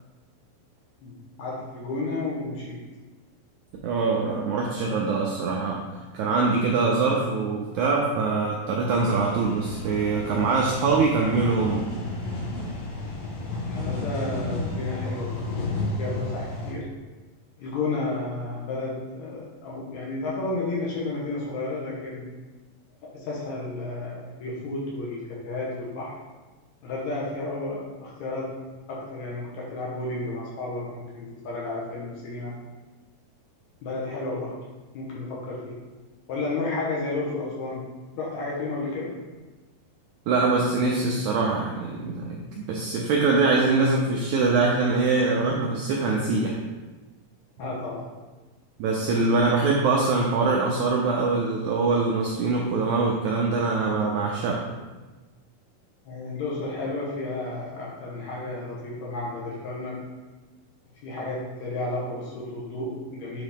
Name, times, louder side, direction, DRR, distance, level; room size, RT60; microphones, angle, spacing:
voice 1, 1.0-2.8 13.7-16.9 17.6-22.3 23.1-26.1 26.8-28.5 28.9-32.6 33.8-34.6 34.9-35.8 36.3-37.9 38.1-39.2 47.6-48.1 49.0-49.4 56.1-60.0 61.0-63.4, left 2 dB, 65° left, -5 dB, 2.0 m, -32 dB
voice 2, 3.8-5.9 6.1-11.9 40.3-46.6 48.8-54.7, right 3 dB, 85° right, -1 dB, 1.7 m, -23 dB
sound 1, 8.9-16.7, left 2 dB, 90° left, 2.8 m, -32 dB
7.2 x 3.8 x 3.5 m, 1.2 s
omnidirectional pair, 4.0 m